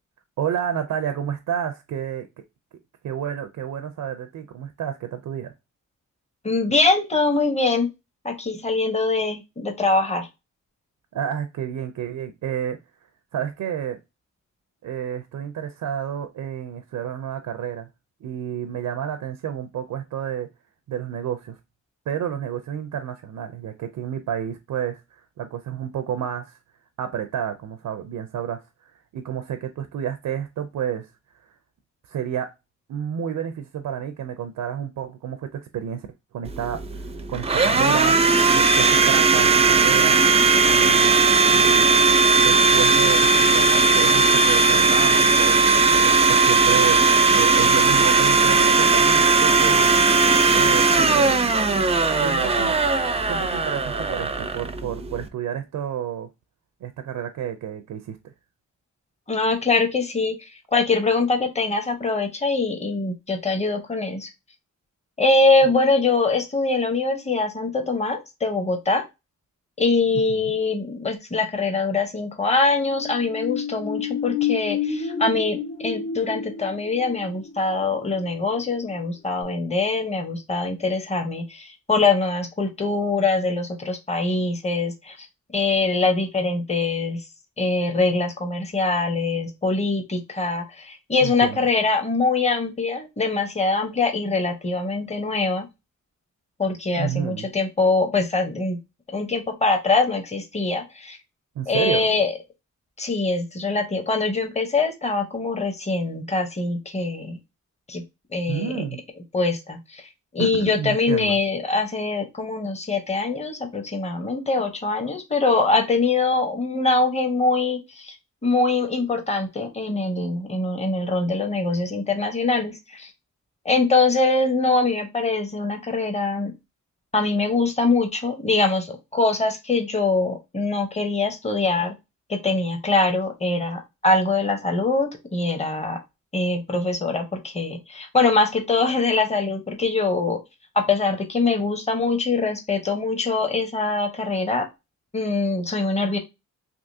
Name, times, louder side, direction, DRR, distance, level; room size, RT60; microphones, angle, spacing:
voice 1, 0.4-2.3 3.0-5.5 11.1-12.8 13.3-14.0 14.8-17.9 18.2-20.5 20.9-21.6 22.1-26.6 27.0-31.1 32.1-32.5 32.9-36.1 36.3-40.2 40.6-41.1 41.5-41.9 42.4-45.6 46.0-47.0 47.3-49.9 50.5-51.4 52.2-52.8 53.3-56.3 56.8-58.2 91.2-91.6 96.9-97.5 101.6-102.1 108.5-109.0 110.4-111.4, right 9 dB, 75° right, 8 dB, 0.5 m, -30 dB
voice 2, 6.4-7.9 8.2-10.3 59.3-64.3 65.2-69.0 69.8-85.2 85.5-87.2 87.6-95.7 96.6-98.8 99.1-101.2 101.7-102.3 103.0-107.4 107.9-108.0 108.3-108.7 109.3-110.1 110.3-118.2 118.4-123.1 123.6-126.5 127.1-131.9 132.3-136.0 136.3-140.4 140.9-144.7 145.1-146.2, left 3 dB, 20° left, 5 dB, 0.8 m, -23 dB
Domestic sounds home sounds, 36.5-55.3, right 4 dB, 20° right, 0.4 m, -18 dB
sound 1, 72.7-79.0 79.4-79.5, left 7 dB, 75° left, 1.5 m, -30 dB
3.6 x 2.8 x 2.6 m, 0.23 s
cardioid pair, 80°, 32 cm